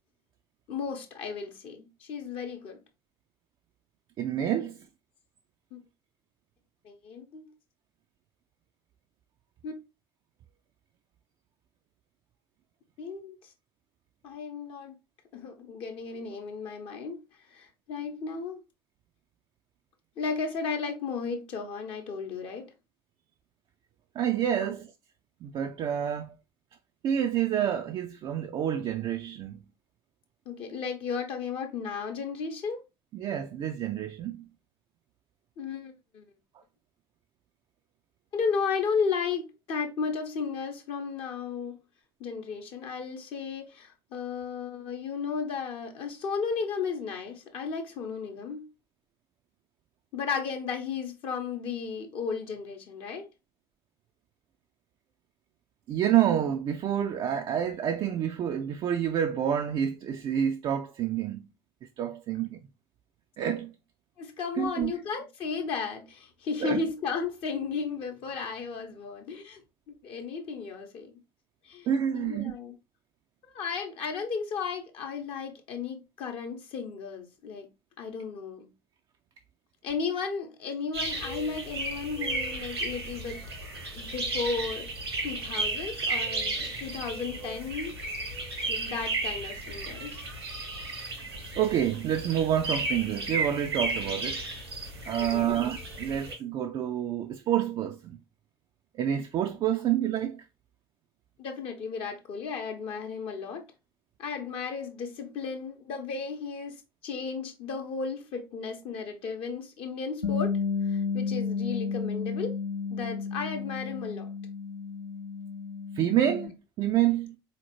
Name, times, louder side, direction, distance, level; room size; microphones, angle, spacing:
voice 1, 0.7-2.8 5.7-5.8 6.8-7.5 9.6-9.8 13.0-13.5 14.2-14.9 15.3-17.2 17.5-18.6 20.2-22.7 24.6-24.7 30.5-32.8 35.6-36.3 38.3-41.8 42.2-48.7 50.1-53.3 64.2-69.6 69.9-71.2 71.6-72.8 73.4-77.7 78.0-78.7 79.8-83.4 83.9-84.9 85.2-87.9 88.7-90.2 95.1-95.6 101.4-103.7 104.2-112.6 112.9-114.3, left 5 dB, 45° left, 0.8 m, -34 dB
voice 2, 4.2-4.8 24.2-24.9 25.4-26.3 27.0-29.7 33.1-34.5 55.9-61.5 62.0-62.6 63.4-63.7 64.6-64.9 66.6-66.8 71.9-72.5 91.6-94.4 95.1-98.2 99.0-100.4 115.9-116.5 116.8-117.4, right 10 dB, 40° right, 0.4 m, -28 dB
sound 1, 80.9-96.4, right 2 dB, 80° right, 1.2 m, -34 dB
Bass guitar, 110.2-116.5, left 5 dB, 90° left, 0.7 m, -32 dB
4.0 x 2.8 x 2.9 m
figure-of-eight pair, 60°, 13 cm